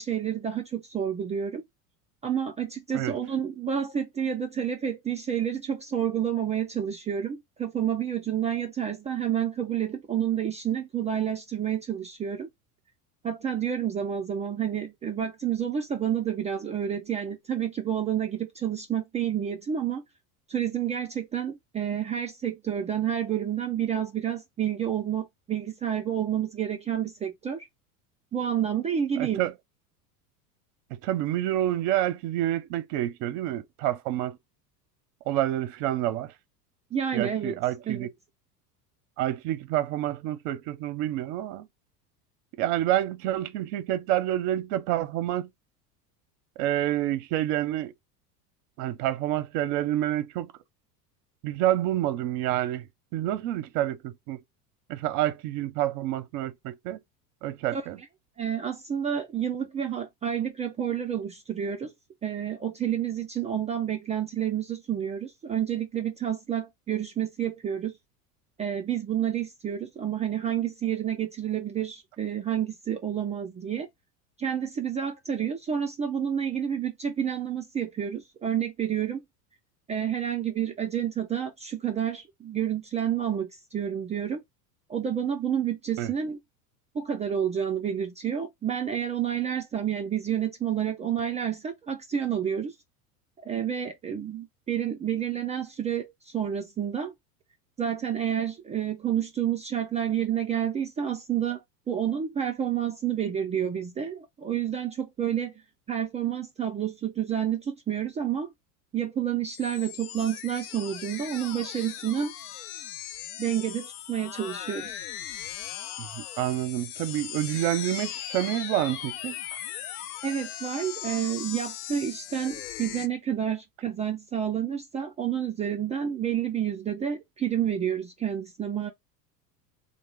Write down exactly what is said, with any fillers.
şeyleri daha çok sorguluyorum. Ama açıkçası Evet. onun bahsettiği ya da talep ettiği şeyleri çok sorgulamamaya çalışıyorum. Kafama bir ucundan yatarsa hemen kabul edip onun da işini kolaylaştırmaya çalışıyorum. Hatta diyorum zaman zaman, hani, eee, vaktimiz olursa bana da biraz öğret. Yani, tabii ki bu alana girip çalışmak değil niyetim ama turizm gerçekten, eee, her sektörden, her bölümden biraz biraz bilgi olma bilgi sahibi olmamız gereken bir sektör. Bu anlamda E, ilgiliyim. ta- e, tabii müdür olunca herkesi yönetmek gerekiyor değil mi? Performans olayları falan da var. Yani, Gerçi evet, IT'deki, evet. I T'deki performansını söylüyorsunuz bilmiyorum ama yani ben çalıştığım şirketlerde özellikle performans e, şeylerini hani performans değerlendirmelerini çok güzel bulmadım yani. Siz nasıl işler yapıyorsunuz? Mesela I T'cinin performansını ölçmekte, Şöyle, ölçerken. eee, aslında yıllık ve ha aylık raporlar oluşturuyoruz. Eee, otelimiz için ondan beklentilerimizi sunuyoruz. Öncelikle bir taslak görüşmesi yapıyoruz. Eee, biz bunları istiyoruz ama, hani, hangisi yerine getirilebilir, eee, hangisi olamaz diye. Kendisi bize aktarıyor. Sonrasında bununla ilgili bir bütçe planlaması yapıyoruz. Örnek veriyorum, eee, herhangi bir acentada şu kadar görüntülenme almak istiyorum diyorum. O da bana bunun Evet. bütçesinin bu kadar olacağını belirtiyor. Ben eğer onaylarsam, yani biz yönetim olarak onaylarsak aksiyon alıyoruz. Eee, ve, eee, belir belirlenen süre sonrasında zaten eğer, eee, konuştuğumuz şartlar yerine geldiyse aslında bu onun performansını belirliyor bizde. O yüzden çok böyle performans tablosu düzenli tutmuyoruz ama yapılan işler ve toplantılar sonucunda onun başarısını dengede tutmaya çalışıyoruz. Anladım. Tabii ödüllendirme sisteminiz var mı peki? Evet, var. Eee, yaptığı işten bize ne kadar kazanç sağlanırsa onun üzerinden belli bir yüzdede prim veriyoruz kendisine. Ma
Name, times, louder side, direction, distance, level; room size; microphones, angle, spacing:
voice 1, 0.0-1.6 2.2-12.5 13.2-20.0 20.5-27.7 28.3-29.4 36.9-37.6 37.9-38.1 57.7-57.8 58.4-61.9 62.2-67.9 68.6-73.9 74.4-79.2 79.9-84.4 84.9-86.4 86.9-92.7 93.4-97.1 97.8-105.6 105.9-108.5 108.9-112.3 113.4-115.1 120.2-128.9, right 9 dB, 15° right, 0.3 m, -29 dB
voice 2, 29.2-29.5 31.0-34.4 35.3-36.3 37.1-38.1 39.2-41.7 42.6-45.5 46.6-47.9 48.8-50.5 51.4-52.9 53.1-54.4 54.9-57.0 57.4-58.0 86.0-86.1 116.0-119.3, right 13 dB, 55° right, 0.6 m, -28 dB
Heterodyne radio effect, 109.5-123.1, left 12 dB, 70° left, 0.6 m, -39 dB
3.5 x 2.1 x 3.3 m
hypercardioid pair, 85°, 48 cm